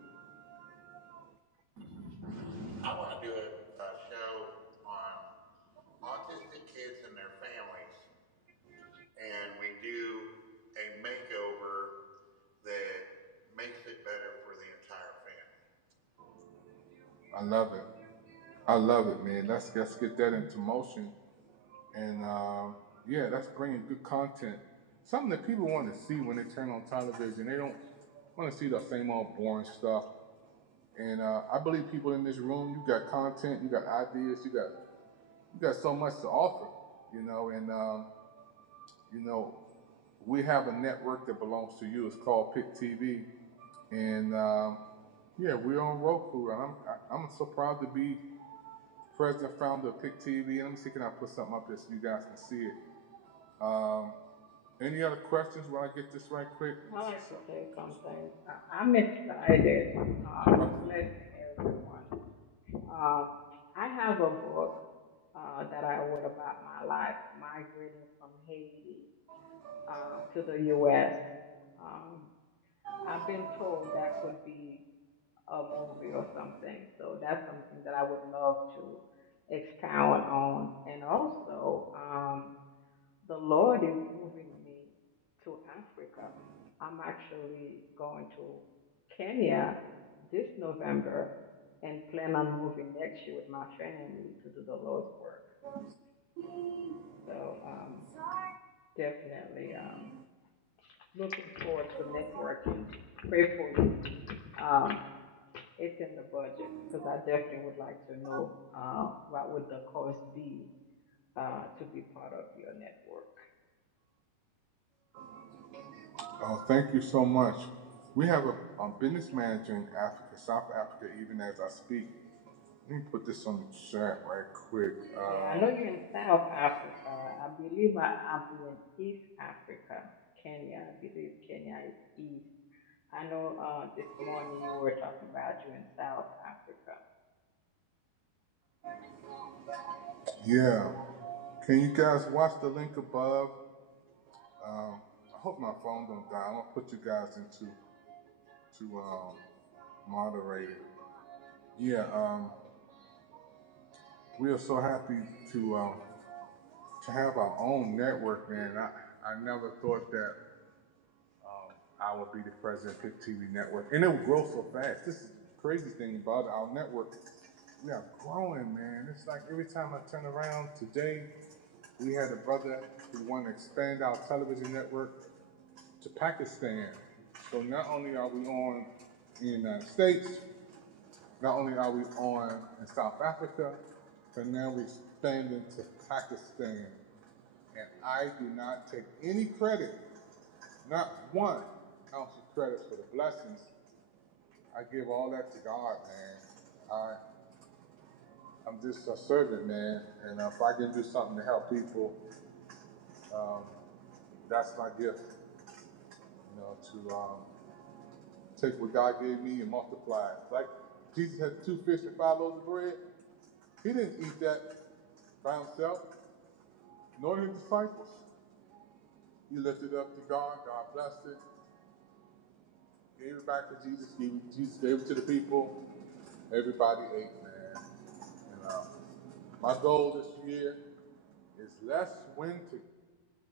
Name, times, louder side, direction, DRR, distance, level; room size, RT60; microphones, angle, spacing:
voice 1, 0.0-1.3 8.7-9.1 16.2-21.1 21.7-24.6 25.1-27.9 28.4-30.0 31.0-39.5 40.2-43.3 43.6-58.7 64.7-64.8 69.3-70.8 72.9-74.3 75.7-76.6 86.2-86.7 95.6-95.9 96.4-98.6 99.6-100.2 101.9-102.5 106.6-107.2 108.3-108.4 115.1-125.7 127.2-127.4 134.0-134.8 138.8-143.5 144.3-145.0 145.3-148.2 148.5-160.3 161.4-165.3 165.6-171.3 171.6-175.4 175.7-184.0 184.3-187.0 187.7-191.7 192.1-193.7 194.7-197.2 197.5-197.7 198.0-213.0 213.8-214.6 215.4-216.0 216.8-218.2 218.7-218.8 219.5-221.6 223.2-230.8 231.5-232.8, right 9 dB, 85° right, 7 dB, 1.9 m, -35 dB
voice 2, 1.8-4.5 4.8-5.3 6.0-8.1 9.2-10.3 10.7-11.9 12.6-13.0 13.5-15.4, right 2 dB, 70° right, -2 dB, 4.0 m, -42 dB
voice 3, 56.9-62.3 62.7-63.3 63.7-64.7 65.3-69.1 69.9-71.1 71.8-72.3 73.0-74.8 75.5-79.0 79.5-82.5 83.3-84.9 85.5-86.3 86.8-88.6 89.1-89.8 90.3-91.3 91.8-95.4 97.3-98.0 99.0-100.1 101.1-105.0 105.5-110.7 111.4-113.5 125.3-130.1 130.4-131.9 132.2-132.4 133.1-136.6 136.9-137.0, left 8 dB, 85° left, 5 dB, 1.9 m, -34 dB
26.0 x 18.5 x 2.7 m, 1.5 s
omnidirectional pair, 4.6 m